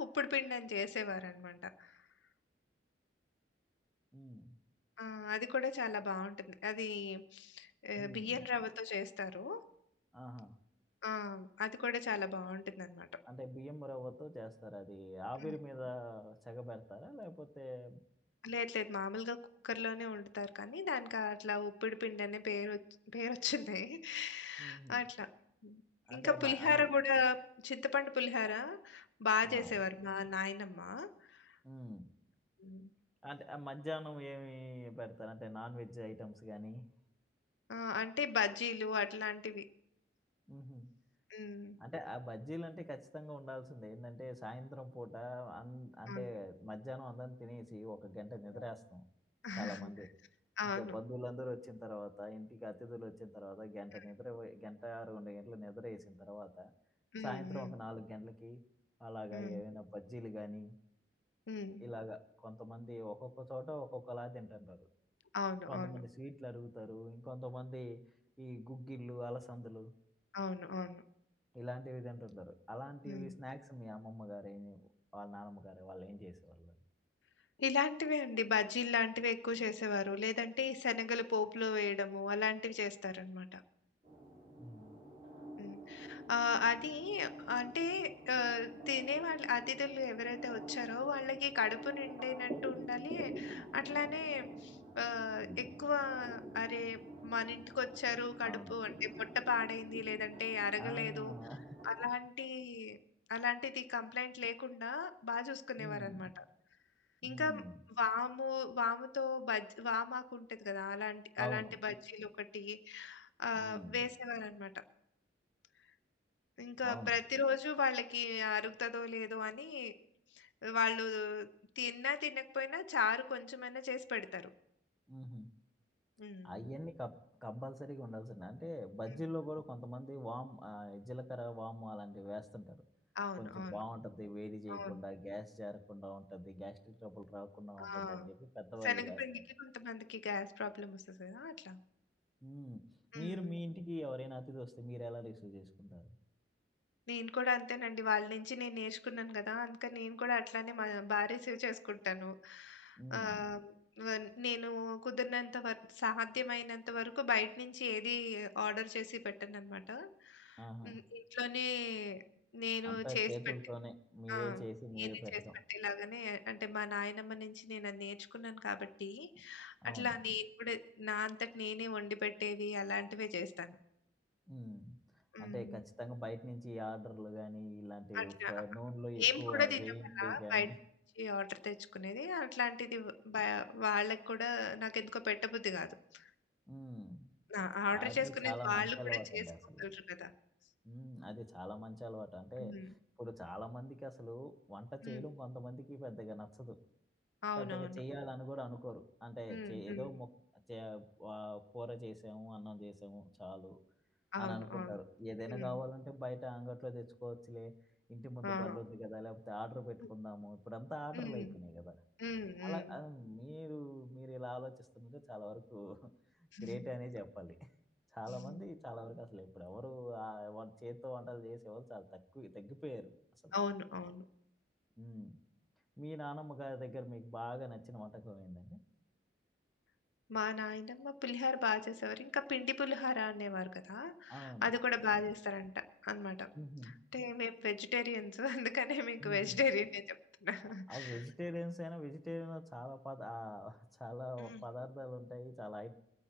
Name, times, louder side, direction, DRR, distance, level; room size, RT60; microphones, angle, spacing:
voice 1, 0.0-1.9 5.0-9.7 11.0-13.2 15.4-15.5 18.4-22.8 23.1-25.3 25.6-25.8 26.1-31.1 32.6-32.9 37.7-39.7 41.3-41.8 46.1-46.2 49.4-49.9 50.6-51.0 57.1-57.7 59.3-59.6 61.5-61.9 65.3-66.0 70.3-71.0 73.1-73.3 77.6-83.6 85.6-101.3 101.8-103.0 103.3-106.4 107.2-107.6 108.0-114.8 116.6-119.9 120.4-121.5 121.8-124.5 126.2-126.6 133.2-133.8 134.7-135.0 137.8-138.3 138.8-141.8 143.1-143.5 147.1-162.2 162.5-163.5 164.3-164.6 165.0-165.4 165.7-173.8 175.3-175.8 178.1-178.6 179.2-179.8 180.2-180.7 181.2-186.2 187.5-189.4 189.8-190.3 192.6-192.9 195.0-195.3 197.4-198.0 199.5-200.1 204.3-205.0 205.5-205.8 208.4-208.8 211.1-211.5 212.2-212.9 216.5-216.8 218.3-218.6 223.5-224.2 230.3-236.5 237.1-241.2 244.4-244.6, left 5 dB, 85° left, 13 dB, 0.6 m, -37 dB
voice 2, 4.1-4.6 7.9-8.4 10.1-10.6 13.2-18.0 24.6-25.0 26.1-26.9 29.4-29.7 31.6-32.1 33.2-36.9 40.5-40.9 41.8-49.0 49.6-50.1 50.6-56.7 57.2-58.6 59.0-60.7 61.8-64.9 65.7-68.0 68.4-69.9 71.5-74.8 75.1-76.7 84.5-85.0 95.4-95.6 98.4-98.8 100.8-101.8 105.8-106.3 107.2-107.8 111.4-111.7 113.5-114.0 116.8-117.1 125.1-125.5 126.4-127.1 127.4-132.8 133.4-139.2 142.4-142.8 143.1-146.2 153.0-153.4 160.6-161.0 162.8-165.5 169.8-170.1 174.5-175.0 175.4-180.7 186.7-187.3 187.9-189.9 190.8-192.8 193.2-196.8 197.6-200.3 200.7-203.8 204.4-207.7 208.1-212.0 212.6-216.0 216.4-217.6 218.1-223.1 223.4-223.5 225.0-225.4 226.0-228.8 234.3-234.7 236.5-236.9 239.2-239.6 240.9-245.9, left 1 dB, ahead, 5 dB, 0.8 m, -45 dB
sound 1, 84.0-102.0, right 1 dB, 35° right, 3.9 m, -49 dB
22.5 x 8.5 x 4.4 m, 0.75 s
head